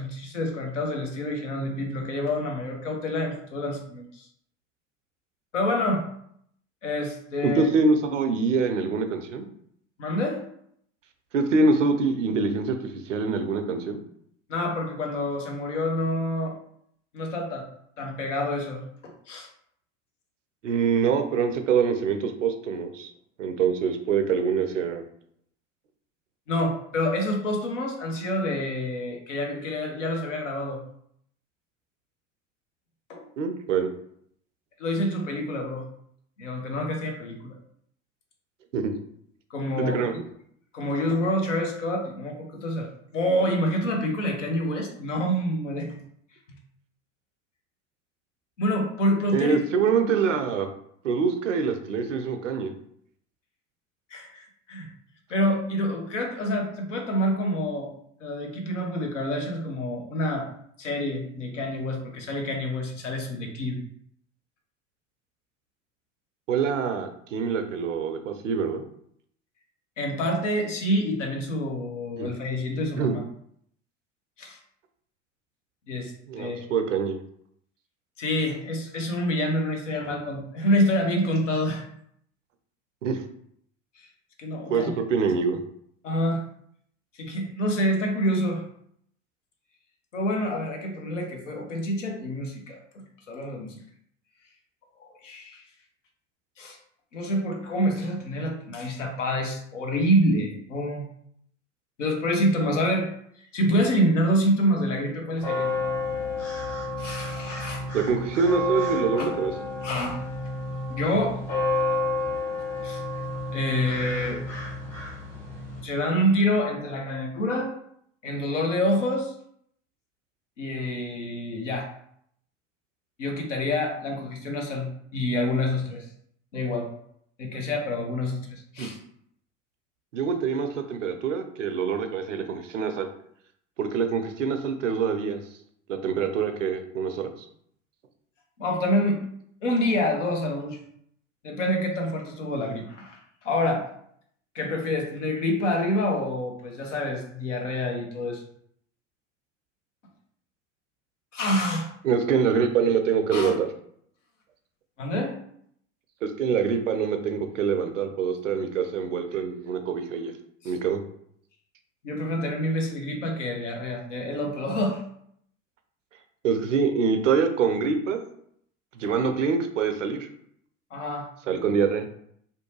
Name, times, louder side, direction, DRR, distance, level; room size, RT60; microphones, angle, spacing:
voice 1, 0.0-4.3 5.5-6.0 6.8-7.7 10.0-10.4 14.5-16.6 17.1-17.7 18.0-19.5 26.5-30.8 33.1-33.3 34.8-35.9 36.4-37.6 39.5-40.0 40.7-46.0 48.6-49.6 54.1-54.9 55.3-57.9 58.2-60.5 60.8-63.8 70.0-73.2 74.4-74.6 75.9-76.1 76.4-76.6 78.2-81.9 84.0-84.1 84.4-85.0 86.0-86.4 87.2-88.6 90.1-93.7 95.0-95.6 96.6-96.8 97.1-101.0 102.0-105.8 107.0-107.9 109.2-109.4 109.8-110.2 110.9-111.4 112.8-113.0 113.5-114.4 115.8-117.7 118.2-119.3 120.6-121.9 123.2-126.1 126.5-126.9 127.4-129.0 138.6-139.3 139.6-140.8 141.4-143.9 144.5-148.4 151.3-151.9 153.3-153.5 155.0-155.4 160.6-160.7 162.0-165.0 170.9-171.3, equal, 75° left, 2 dB, 0.7 m, -27 dB
voice 2, 7.4-9.5 11.3-14.0 20.6-23.1 23.4-25.0 33.4-33.9 38.7-38.9 39.8-40.2 49.3-50.7 51.0-52.7 66.5-68.8 72.2-72.3 73.0-73.1 76.3-77.2 83.0-83.2 84.7-85.6 107.9-109.5 128.8-128.9 130.1-133.1 133.8-135.4 135.9-137.3 152.0-153.7 156.2-160.3 160.6-161.0 166.4-168.2 169.0-170.3 171.5-172.1, right 5 dB, 75° right, 7 dB, 0.5 m, -25 dB
sound 1, 105.4-115.8, left 2 dB, 50° left, 1.2 m, -30 dB
2.6 x 2.1 x 3.0 m, 0.67 s
figure-of-eight pair, 70°, 37 cm